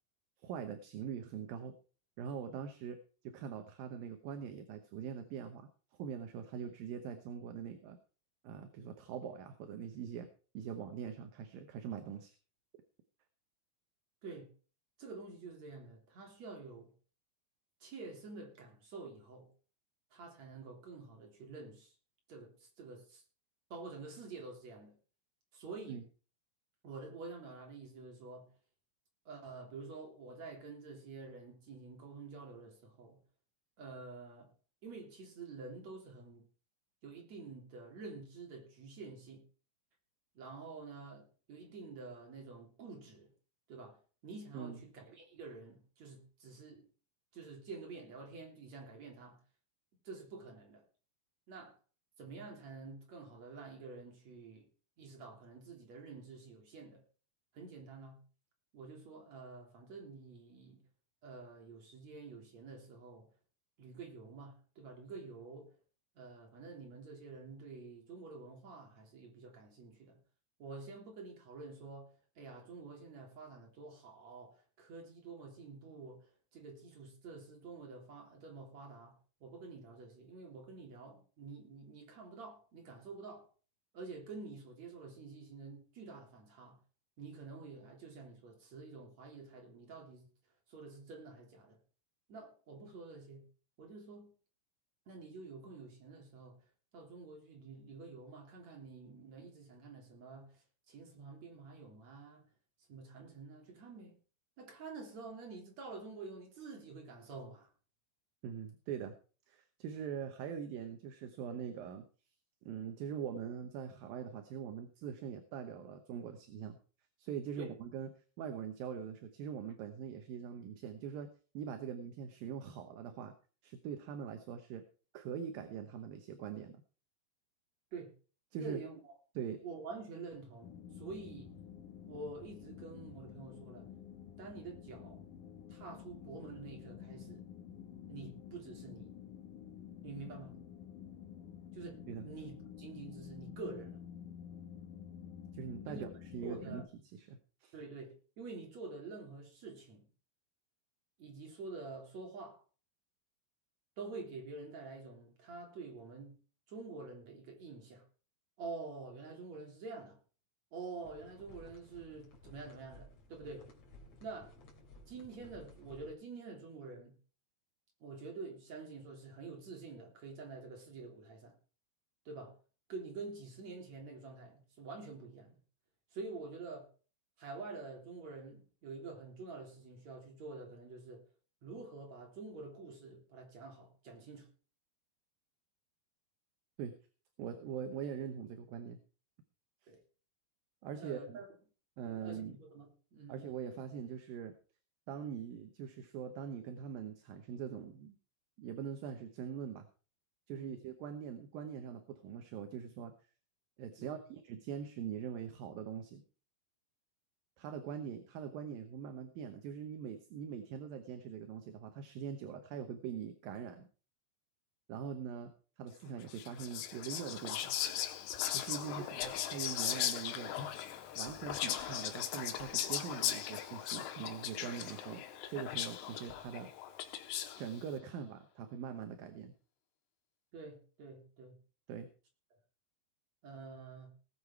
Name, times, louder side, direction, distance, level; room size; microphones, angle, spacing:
voice 1, 0.4-1.7 2.2-3.0 3.2-5.7 6.0-8.0 8.4-10.3 10.5-12.4 25.9-26.0 44.5-44.8 108.4-109.2 109.5-112.1 112.7-116.8 117.2-118.1 118.4-123.3 123.6-124.9 125.1-126.8 128.5-128.8 129.4-129.6 142.1-142.3 145.5-147.7 186.8-187.0 187.4-189.0 190.8-191.4 192.0-192.6 193.3-194.6 195.1-198.2 198.6-199.9 200.5-203.1 203.8-206.2 207.6-213.9 214.9-215.5 215.8-217.7 218.5-220.5 221.2-225.2 225.5-226.7 227.6-229.5 231.9-232.1, right 8 dB, 70° right, 2.6 m, -43 dB
voice 2, 15.0-16.9 17.8-19.5 20.1-21.9 22.3-23.2 23.7-25.0 25.5-26.0 26.8-28.5 29.3-33.2 33.8-34.5 34.8-36.4 37.0-39.5 40.4-43.3 43.7-46.9 47.3-49.4 50.0-50.8 51.5-51.7 52.2-54.7 55.0-57.0 57.5-58.2 58.7-60.8 61.2-63.3 63.8-65.7 66.2-70.2 70.6-72.1 72.4-76.2 76.5-83.5 83.9-86.8 87.2-90.3 90.7-91.8 92.3-93.5 93.8-94.3 95.1-96.6 96.9-100.5 100.9-102.5 102.9-104.2 104.6-107.7 117.6-117.7 127.9-128.1 128.6-129.1 129.6-131.5 132.0-133.9 134.4-135.2 135.7-137.4 138.1-139.1 140.0-140.6 141.7-144.0 145.9-146.1 146.4-146.9 147.7-150.1 151.2-152.6 154.0-156.4 156.7-158.0 158.6-160.2 160.7-163.7 164.2-164.5 165.1-167.2 168.0-171.5 172.3-172.6 172.9-175.5 176.1-176.9 177.4-181.2 181.6-184.5 189.9-190.0 190.9-191.5 192.0-193.4 200.5-200.8 204.0-204.2 219.0-219.1 230.5-231.6 233.4-234.1, right 4 dB, 45° right, 4.4 m, -48 dB
sound 1, 130.6-146.9, left 9 dB, 65° left, 2.3 m, -50 dB
sound 2, 161.0-166.1, left 1 dB, 45° left, 4.0 m, -57 dB
Whispering, 216.3-227.7, left 11 dB, 90° left, 3.2 m, -38 dB
18.5 x 8.3 x 4.6 m
omnidirectional pair, 4.6 m